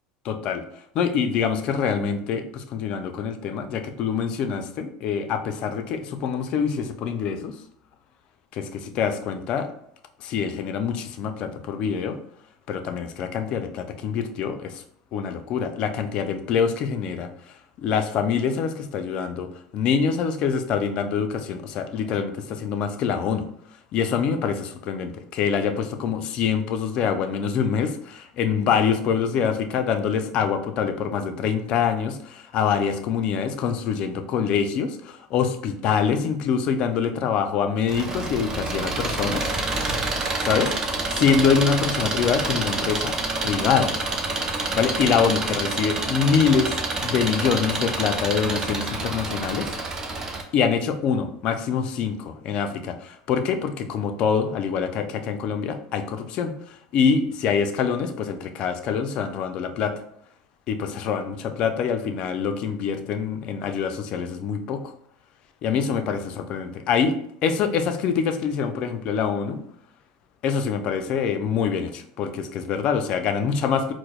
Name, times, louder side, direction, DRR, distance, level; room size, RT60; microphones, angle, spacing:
voice 1, 0.2-0.6 0.9-7.6 8.5-9.7 10.2-12.2 12.7-14.8 15.1-23.5 23.9-39.5 40.4-43.1 43.4-43.9 44.8-49.7 50.5-60.0 60.7-64.9 65.6-67.2 67.4-69.6 70.4-73.9, left 6 dB, 50° left, 8 dB, 0.4 m, -25 dB
Engine, 37.9-50.4, right 3 dB, 25° right, 0.5 m, -27 dB
4.6 x 2.0 x 2.3 m, 0.71 s
supercardioid pair, 125°, 2 cm